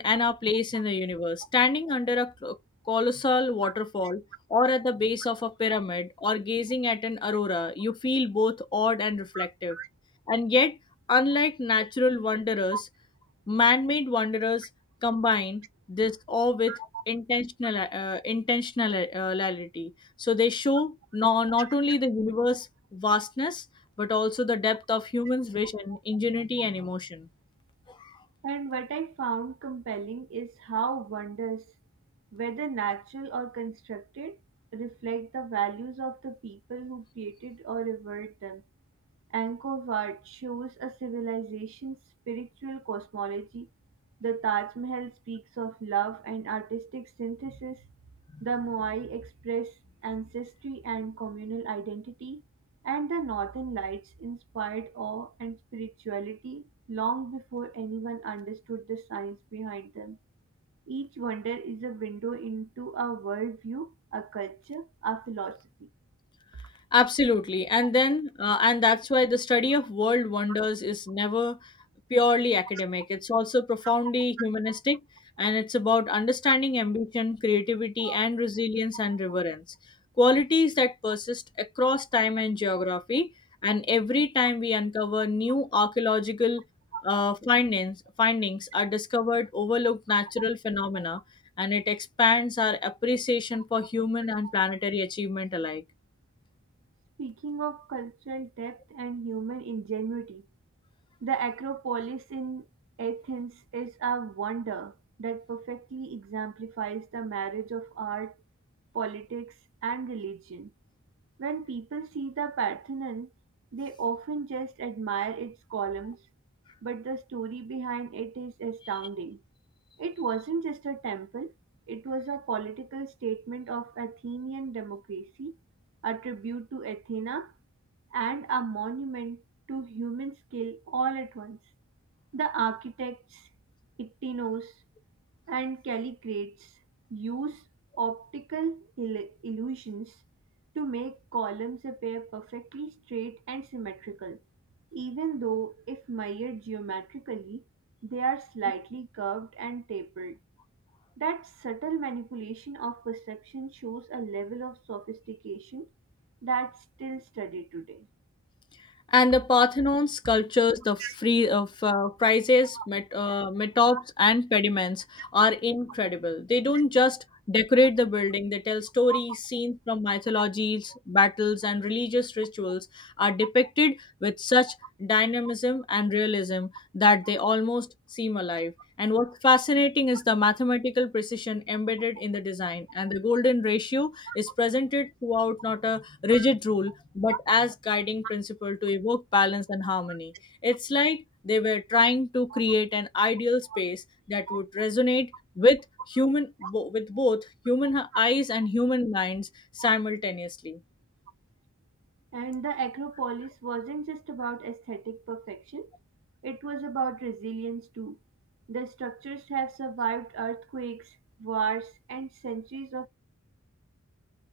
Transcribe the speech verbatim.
and our place in the universe. Standing under a cl- colossal waterfall, or at the base of a pyramid, or gazing at an aurora, you feel both awed and reflective. And yet, unlike natural wanderers, man made wanderers combine this awe with intentional uh, intentionality. So they show no, not only the universe vastness but also the depth of humans' vision, ingenuity, and emotion. And what I found compelling is how wonders, whether natural or constructed, reflect the values of the people who created or revered them. Angkor Wat shows a civilization's spiritual cosmology. The Taj Mahal speaks of love and artistic synthesis. The Moai express ancestry and communal identity. And the Northern Lights inspired awe and spirituality long before anyone understood the science behind them. Each wonder is a window into a worldview, a culture, a philosophy. Absolutely. And then, uh, and that's why the study of world wonders is never purely academic. It's also profoundly humanistic, and it's about understanding ambition, creativity, and resilience and reverence. Qualities that persist across time and geography. And every time we uncover new archaeological uh, findings, findings are discovered, overlooked natural phenomena, and it expands our appreciation for human and planetary achievement alike. Speaking of cultural depth and human ingenuity, the Acropolis in Athens is a wonder that perfectly exemplifies the marriage of art, politics, and religion. When people see the Parthenon, they often just admire its columns, but the story behind it is astounding. It wasn't just a temple, it was a political statement of Athenian democracy, a tribute to Athena, and a monument to human skill all at once. The architects, Ictinos and Callicrates use optical ill- illusions to make columns appear perfectly straight and symmetrical, even though, if measured geometrically, they are slightly curved and tapered. That subtle manipulation of perception shows a level of sophistication that's still studied today. And the Parthenon sculptures, the free of uh, friezes, met, uh, metops, and pediments are incredible. They don't just decorate the building; they tell stories. Scenes from mythologies, battles, and religious rituals are depicted with such dynamism and realism that they almost seem alive. And what's fascinating is the mathematical precision embedded in the design, and the golden ratio is presented throughout not a rigid rule but as guiding principle to evoke balance and harmony. It's like they were trying to create an ideal space that would resonate with human bo- with both human eyes and human minds simultaneously. And the Acropolis wasn't just about aesthetic perfection, it was about resilience too. The structures have survived earthquakes, wars, and centuries of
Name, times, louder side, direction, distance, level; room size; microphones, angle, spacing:
voice 1, 0.0-2.6 2.9-4.2 4.5-9.7 10.3-10.8 11.1-12.8 13.5-14.7 15.0-16.8 17.1-19.9 20.2-22.7 22.9-23.6 24.0-27.3 28.0-28.1 48.3-48.4 66.9-71.6 72.1-75.0 75.4-79.6 80.2-83.3 83.6-86.6 87.0-91.2 91.6-95.8 159.1-178.7 179.0-190.3 190.6-194.0 194.3-195.3 195.6-199.5 199.8-200.8, left 3 dB, 20° left, 0.3 m, -25 dB
voice 2, 9.3-9.9 12.7-12.8 16.3-16.4 16.7-16.8 21.6-21.7 28.4-31.6 32.3-34.4 34.7-38.6 39.3-42.0 42.3-43.7 44.2-47.9 48.4-49.8 50.0-52.4 52.8-60.2 60.9-65.9 74.4-74.8 76.4-76.5 78.0-78.2 86.9-87.0 89.8-89.9 94.4-94.5 97.2-100.5 101.2-102.7 103.0-108.4 108.9-109.5 109.8-110.7 111.4-113.3 113.7-116.2 116.8-119.4 120.0-121.5 121.9-125.5 126.0-127.5 128.1-129.4 129.7-131.6 132.3-133.4 134.0-134.7 135.5-136.7 137.1-137.6 138.0-140.1 140.8-144.4 144.9-147.6 148.0-150.4 151.2-155.9 156.4-158.1 161.0-161.1 162.7-162.8 163.3-163.4 163.9-164.0 169.1-169.2 184.3-184.4 186.3-186.5 187.3-187.4 190.1-190.2 192.5-192.6 193.7-193.8 194.5-194.6 196.6-196.7 198.1-198.2 199.8-199.9 202.3-205.9 206.4-208.2 208.7-211.1 211.4-213.1, right 6 dB, 65° right, 0.4 m, -33 dB
2.9 x 2.3 x 2.4 m
head